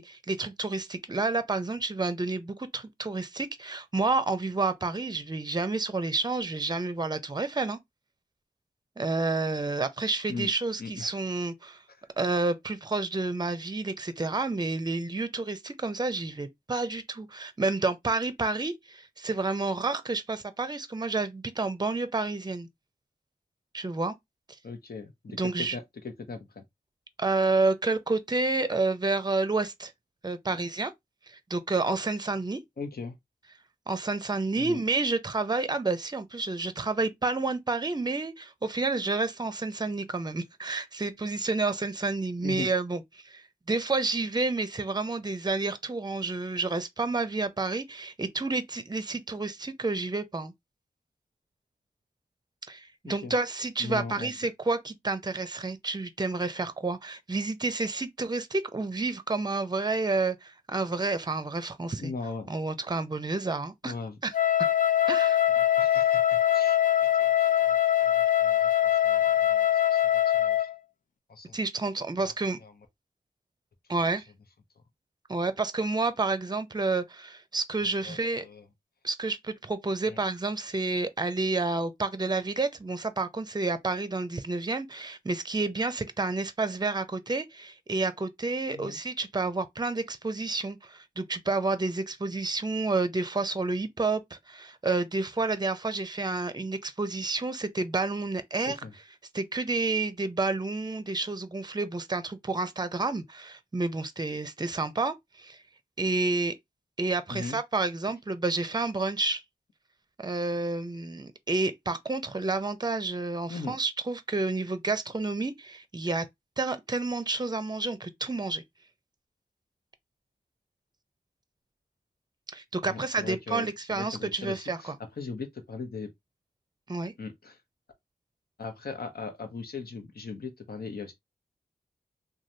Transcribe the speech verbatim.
les trucs touristiques. Là là, par exemple, tu vas me donner beaucoup de trucs touristiques. Moi, en vivant à Paris, je vais jamais sur les Champs, je vais jamais voir la Tour Eiffel, hein. Heu, après je fais des Mmh, choses qui mmh mh. sont, heu, plus proches de ma ville et cetera, mais les lieux touristiques comme ça, j'y vais pas du tout. Même dans Paris, Paris, c'est vraiment rare que je passe à Paris, parce que moi j'habite en banlieue parisienne. Tu vois? OK. De quel Donc côté j de quel côté à peu près? Heu, quel côté? Heu, vers, heu, l'ouest, heu, parisien, donc heu, en Seine-Saint-Denis OK. en Mmh Seine-Saint-Denis, mh. mais je travaille ah bah si, en plus je je travaille pas loin de Paris, mais au final je reste en Seine-Saint-Denis quand même. C'est positionné en Seine-Saint-Denis, Mmh mais mh. heu, bon, des fois j'y vais, mais c'est vraiment des allers-retours, hein. Je je reste pas ma vie à Paris et tous les ti les sites touristiques, heu, j'y vais pas, hein. OK. Donc toi, si tu vas à Non, Paris, ouais. c'est quoi qui t'intéresserait? Tu tu aimerais faire quoi? Visiter ces sites touristiques ou vivre comme un vrai, heu, un vrai enfin un vrai Français? Non, ouais. Ou en tout cas un Banlieusard, hein. Ouais. Plutôt plutôt plutôt vivre comme un vrai Français, ouais, vraiment ce ce sentiment, un Si je sentiment t'entends parce que m d'immerger en mode tout le temps ouais, sur des photos. ouais, parce que moi, par exemple, heu, ce que je Peut-être, fais heu ce que je peux te proposer, par ouais. exemple, c'est aller à au parc de la Villette. Bon, ça, par contre, c'est à Paris dans le dix-neuvième, mais ce qui est bien, c'est que tu as un espace vert à côté et à côté Mmh mh. aussi, tu peux avoir plein d'expositions. Donc tu peux avoir des expositions, heu, des fois sur le hip-hop, heu, des fois, la dernière fois, j'ai fait un une exposition, c'était Ballon Air, OK. c'était que des des ballons, des choses gonflées. Bon, c'était un truc pour Instagram, mais bon, c'était c'était sympa et et après Mmh ça, mh. par exemple, bah, j'ai fait un brunch. Hem et par contre, l'avantage, heu, en Mmh mh. France, je trouve qu'au niveau gastronomie, il y a tin tellement de choses à manger, on peut tout manger. Donc Ouais, après, c'est ça vrai dépend de que c'est vrai que l'expérience ça que doit être tu veux facile. faire, quoi. Après, j'ai oublié de te parler des Ouais. mmh. A après à à à Bruxelles, j'ai oub j'ai oublié de te parler, il y a aussi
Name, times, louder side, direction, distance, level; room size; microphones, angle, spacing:
voice 1, 0.0-7.8 9.0-11.8 12.2-22.7 23.7-24.1 25.3-25.8 27.2-29.9 30.2-30.9 31.3-32.6 33.9-50.5 52.7-62.1 62.5-63.9 64.2-64.3 65.1-65.4 71.5-72.6 73.9-74.3 75.3-78.4 79.0-98.8 99.3-105.6 106.0-106.5 107.0-109.4 110.2-116.3 116.6-118.6 122.5-124.9 126.9-127.1, right 3 dB, 25° right, 0.5 m, -30 dB
voice 2, 10.8-11.1 12.0-12.1 24.6-26.6 32.8-33.2 34.5-34.8 42.4-42.7 53.0-53.3 53.8-54.3 62.0-62.5 63.8-64.2 65.6-70.7 71.3-71.6 72.2-72.3 72.6-72.7 78.0-78.7 80.0-80.2 88.7-89.0 98.6-98.9 107.3-107.6 113.5-113.7 122.8-126.1 127.2-127.6 128.6-131.1, left 4 dB, 75° left, 0.8 m, -39 dB
Wind instrument woodwind instrument, 64.3-70.7, left 11 dB, 55° left, 0.4 m, -23 dB
3.1 x 2.3 x 2.6 m
cardioid pair, 45°, 16 cm